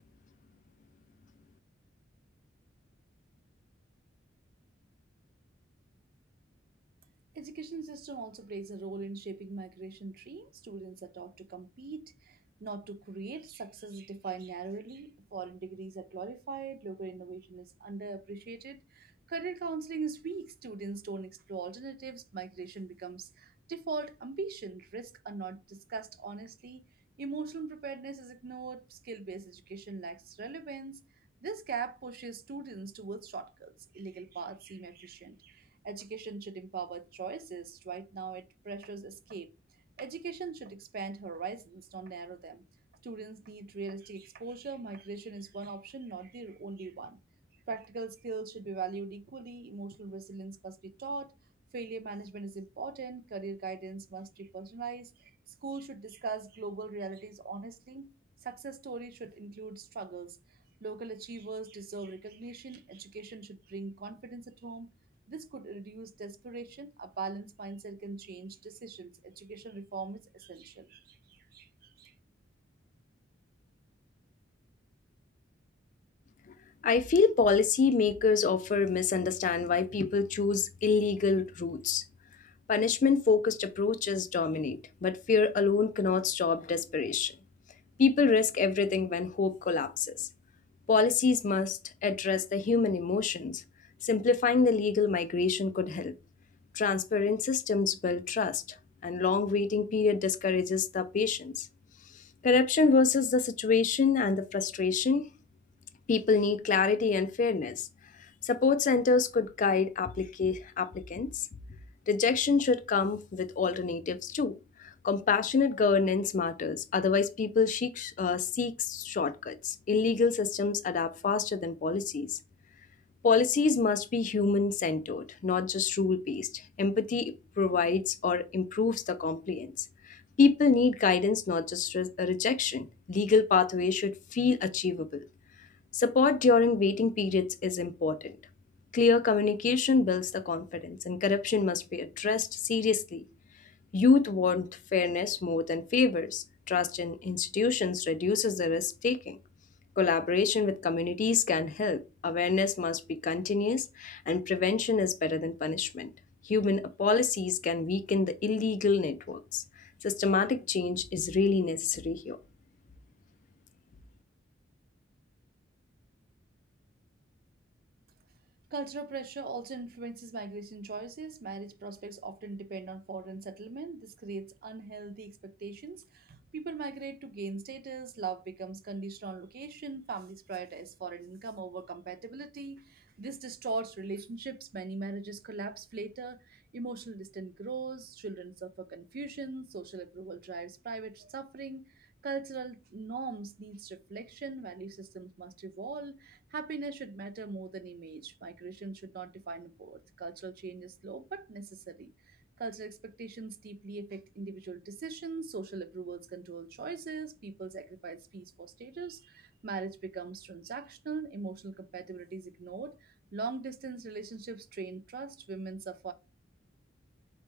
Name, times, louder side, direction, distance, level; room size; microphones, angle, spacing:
voice 1, 7.3-26.8 27.2-31.0 31.4-39.5 40.0-42.6 43.0-47.2 47.7-51.3 51.7-55.3 55.6-58.1 58.4-60.4 60.8-64.9 65.3-72.1 168.7-202.1 202.6-216.1, right 4 dB, 50° right, 0.4 m, -41 dB
voice 2, 76.8-82.0 82.7-87.3 88.0-90.3 90.9-93.6 94.0-96.1 96.7-98.6 99.0-101.7 102.4-105.3 106.1-107.9 108.4-111.5 112.1-122.4 123.2-129.7 130.1-135.3 135.9-138.4 138.9-143.2 143.9-149.4 150.0-156.1 156.4-159.6 160.0-162.4, left 5 dB, 40° left, 0.4 m, -27 dB
4.1 x 3.2 x 3.3 m
head